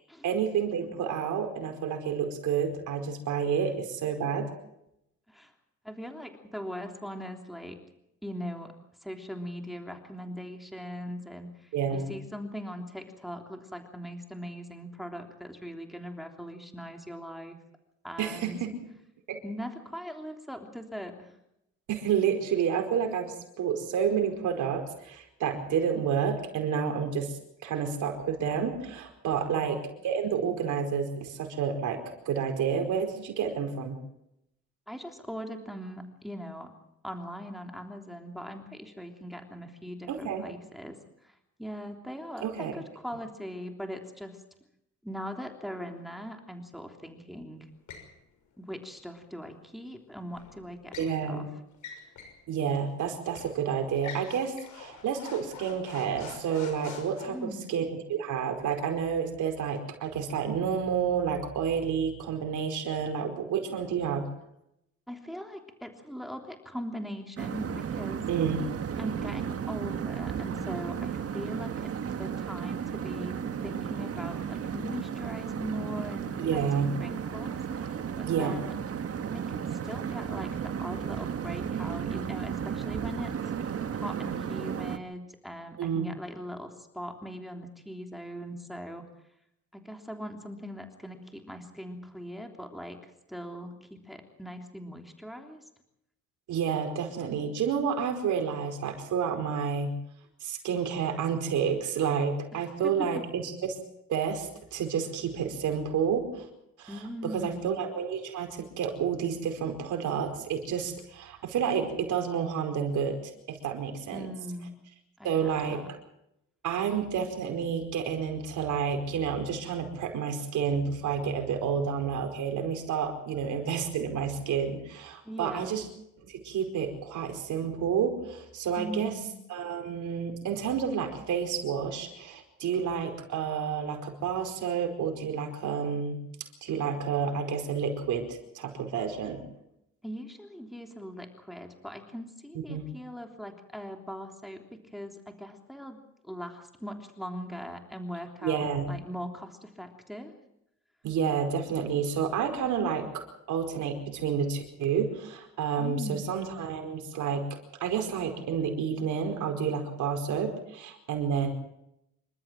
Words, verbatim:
Anything they put out and I feel like it looks good, I just buy it. It's so bad. I feel like the worst one is like, you know, social media recommendations, and you Yeah. see something on TikTok looks like the most amazing product that's really going to revolutionize your life and never quite lives up, does it? Literally, I feel like I've s- bought so many products that didn't work, and now I'm just kind of stuck with them. But like getting the organizers is such a like good idea. Where did you get them from? I just ordered them, you know, online on Amazon, but I'm pretty sure you can get them a few different Okay, places. Yeah, they are they're okay. good quality, but it's just now that they're in there, I'm sort of thinking, which stuff do I keep and what do I get rid Yeah, of? yeah, that's that's a good idea. I guess let's talk skincare. So like what type of Mm. skin do you have? Like I know it's, there's like I guess like normal, like oily combination. Like wh- which one do you have? I feel like it's a little bit combination because Mm, I'm getting older, and so I feel like it's the time to be thinking about like moisturizing more and preventing yeah, wrinkles. But yeah, then I can still get like the odd little breakout, you know, especially when it's hot and humid. Um, I can get mm, like a little spot maybe on the T-zone. So I guess I want something that's going to keep my skin clear, but like still keep it nicely moisturized. yeah, definitely. Do you know what I've realized like throughout my skincare antics? Like I feel like it's just best to just keep it simple because I feel Mm. like when you try to get all these different products, it just I feel like it, it does more harm than good, if that makes sense. Mm. I So get like that. I'm definitely getting into like, you know, I'm just trying to prep my skin before I get a bit older. I'm like, okay, let me start, you know, investing in my skin. But I Yeah. just want to keep it quite simple. So I guess Mm. um in terms of like face wash, do you like uh like a bar soap or do you like um do you like a I guess a liquid type of version? I usually use a liquid, but I can see the Mhm. appeal of like a bar soap because I guess they'll last much longer and work out Yeah. like more cost effective. Yeah, definitely. So I kind of like alternate between the two. Um, so Mm. sometimes like I guess like in the evening I'll do like a bar soap and then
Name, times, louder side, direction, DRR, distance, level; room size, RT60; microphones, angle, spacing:
voice 1, 0.2-4.5 11.7-12.1 18.2-18.7 19.3-19.4 21.9-34.0 40.1-40.5 42.4-42.7 51.0-51.5 52.5-64.3 68.3-68.6 76.4-76.9 78.2-78.6 85.8-86.0 96.5-99.9 100.4-103.8 104.1-106.4 106.8-113.2 113.5-114.3 115.2-115.8 116.6-125.9 126.2-129.2 129.5-136.2 136.6-139.4 142.7-142.8 148.4-148.9 151.0-161.5, right 7 dB, 80° right, 4 dB, 4.9 m, -30 dB
voice 2, 5.8-7.8 8.2-8.7 9.0-17.6 18.0-18.6 19.4-21.3 29.5-29.9 34.9-36.7 37.0-44.4 45.0-47.7 48.6-51.5 57.3-57.7 65.1-68.2 69.0-71.9 72.2-73.4 73.6-78.7 79.3-83.3 83.6-89.1 89.7-95.6 102.5-103.2 106.9-107.6 114.1-114.7 115.2-115.9 125.2-125.8 128.8-129.4 140.0-146.0 146.2-150.3 155.8-156.3, equal, ahead, 4 dB, 3.3 m, -40 dB
sound 1, 47.9-48.1 50.3-51.1 51.7-52.4 52.7-52.9 53.3-53.6 54.0-57.3, left 6 dB, 75° left, 6.1 m, -45 dB
sound 2, 67.4-85.0, right 8 dB, 50° right, 1.5 m, -34 dB
27.0 x 13.5 x 7.7 m, 0.80 s
cardioid pair, 90°, 30 cm